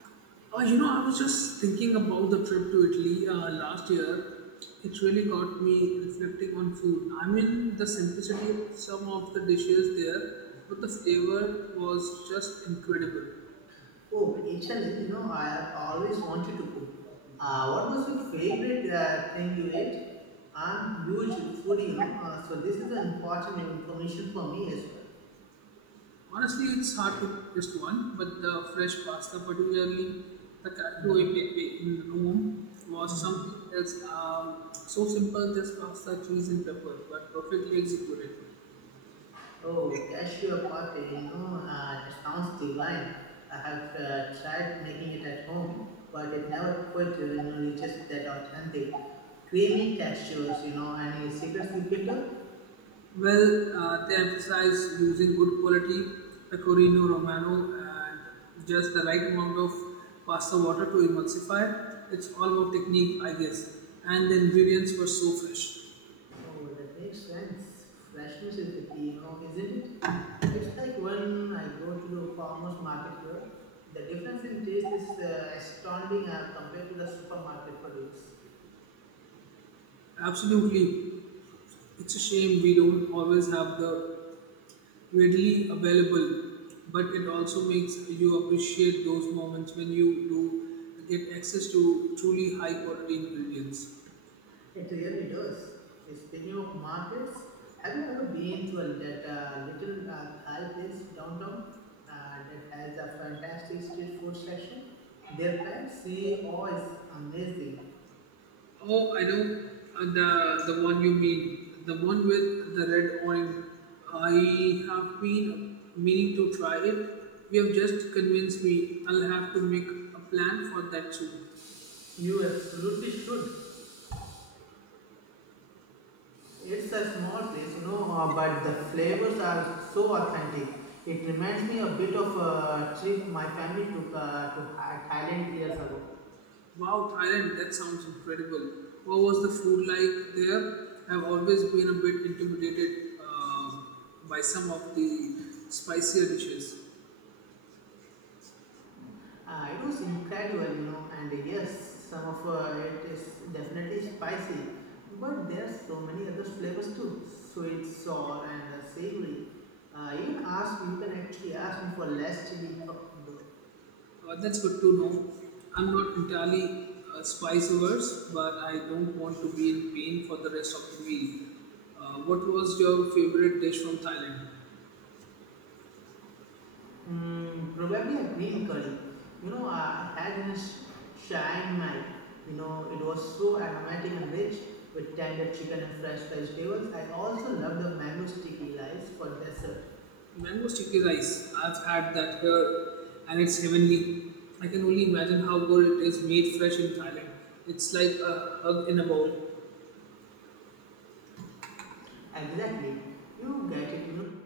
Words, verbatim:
Uh, you know, I was just thinking about the trip to Italy uh, last year. It really got me reflecting on food. I mean, the simplicity of some of the dishes there, but the flavor was just incredible. Oh, Italy, you know, I have always wanted to cook. Uh, what was your favorite uh, thing you ate? I'm huge foodie, you know, uh, so this is an important information for me as well. Honestly, it's hard to pick just one, but the fresh pasta, particularly the cacio e pepe in Rome, was something else. Um, so simple, just pasta, cheese, and pepper, but perfectly executed. Oh, cashew party, you know, uh, it sounds divine. I have uh, tried making it at home, but it never quite, uh, you know, reaches that authentic, creamy textures, you know, any secrets you picked up? Well, uh, they emphasize using good quality pecorino romano and just the right amount of pasta water to emulsify. It's all about technique, I guess. And the ingredients were so fresh. Oh, that makes sense. Freshness is the key, you know, isn't it? It's like when I go to the farmer's market here, the difference in taste is uh, astounding uh, compared to the supermarket produce. Absolutely. It's a shame we don't always have the readily available, but it also makes you appreciate those moments when you do get access to truly high quality ingredients. It really does. Speaking of markets, have you ever been to a, that uh, little uh, Thai place downtown uh, that has a fantastic street food section? Their fancy oh is amazing. Oh, I know uh, the the one you mean, the one with the red awning. I have been meaning to try it. You have just convinced me. I'll have to make a plan for that soon. You absolutely should. It's a small place, you know, uh, but the flavors are so authentic. It reminds me a bit of a trip my family took uh, to Tha- Thailand years ago. Wow, Thailand, that sounds incredible. What was the food like there? I've always been a bit intimidated um by some of the spicier dishes. Uh, it was incredible, you know, and yes, some of uh, it is definitely spicy, but there's so many other flavors too, sweet, sour, and uh, savory. Uh, you can ask, you can actually ask me for less chili though. Uh, that's good to know. I'm not entirely uh, spice averse, but I don't want to be in pain for the rest of the meal. Uh, what was your favorite dish from Thailand? Mm, probably a green curry. You know, I had in a sh- Chiang Mai. You know, it was so aromatic and rich with tender chicken and fresh vegetables. I also love the mango sticky rice for dessert. Mango sticky rice. I've had that here, and it's heavenly. I can only imagine how good it is made fresh in Thailand. It's like a hug in a bowl. Exactly. You get it, you know.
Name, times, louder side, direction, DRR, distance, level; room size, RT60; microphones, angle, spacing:
voice 1, 0.5-4.2 4.9-8.5 8.9-10.2 10.8-12.0 12.3-13.1 19.7-19.8 26.3-30.1 30.8-32.4 32.9-33.3 33.7-34.6 35.0-37.2 37.5-38.3 50.5-50.6 53.1-56.1 56.5-58.1 58.6-59.7 60.3-61.7 62.1-63.5 64.0-65.7 70.0-70.5 80.2-80.9 82.1-84.0 85.1-86.3 86.9-90.5 91.1-93.7 106.2-106.4 108.8-109.5 110.0-111.5 111.8-113.6 114.1-115.6 116.0-117.0 117.5-119.8 120.3-121.3 136.8-138.6 139.1-140.1 140.4-140.6 141.1-142.9 143.2-143.7 144.3-145.3 145.7-146.7 164.2-165.2 165.7-166.7 167.1-171.3 172.0-174.4 190.4-192.8 193.3-194.0 194.6-197.2 197.8-199.3, right 7 dB, 80° right, 6 dB, 0.8 m, -27 dB
voice 2, 14.1-19.9 20.5-25.1 27.0-27.3 31.0-31.3 33.1-33.4 39.1-43.1 43.5-45.8 46.1-48.8 49.5-52.2 66.3-69.8 70.5-73.4 73.9-77.6 77.8-78.2 92.7-92.8 94.7-95.7 96.1-97.2 97.8-101.6 102.1-104.8 105.2-106.8 107.1-107.7 121.6-124.4 126.4-136.0 148.7-159.4 159.9-163.4 176.7-189.8 201.8-204.2, right 2 dB, 25° right, -4 dB, 1.3 m, -34 dB
7.5 x 2.9 x 5.2 m, 1.5 s
cardioid pair, 125°, 44 cm